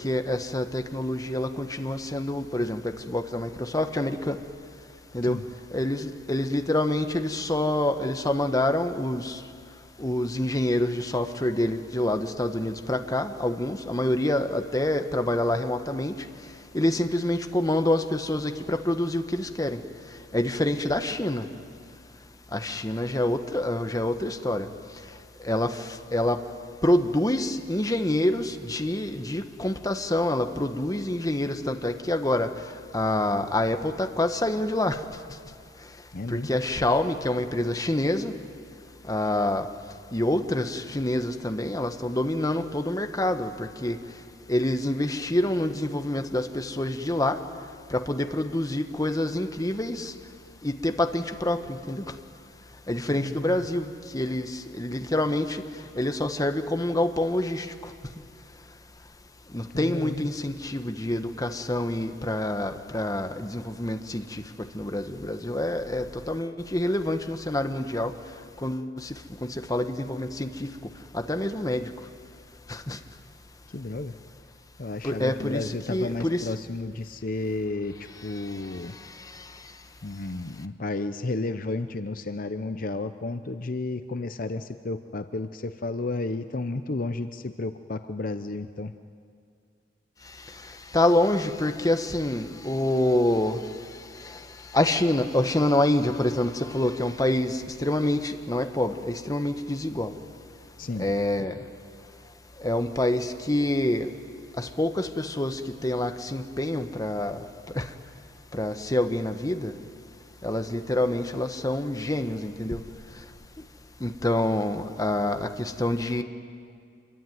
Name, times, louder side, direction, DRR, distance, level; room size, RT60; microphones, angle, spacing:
voice 1, 0.0-4.4 5.1-5.4 5.7-9.4 10.0-16.1 16.7-19.8 20.3-21.4 22.5-24.7 25.4-26.4 26.8-32.5 32.9-35.0 36.3-38.3 39.1-39.7 40.1-44.0 44.5-47.4 47.9-50.1 50.6-52.0 52.9-53.9 54.1-55.6 56.0-57.7 59.5-64.4 64.7-68.1 68.6-69.1 69.4-70.7 71.1-71.9 72.7-73.0 75.0-76.5 90.9-93.6 94.2-94.4 94.7-100.1 101.0-101.6 102.6-104.1 104.6-107.4 107.7-107.9 108.5-109.7 110.4-112.8 114.0-116.2, left 1 dB, 20° left, 7 dB, 1.2 m, -26 dB
voice 2, 36.1-36.5 53.1-53.6 59.7-60.3 73.7-74.1 74.8-78.9 80.0-88.9 100.8-101.1, left 2 dB, 50° left, 10 dB, 0.7 m, -32 dB
27.0 x 22.5 x 9.4 m, 2.3 s
head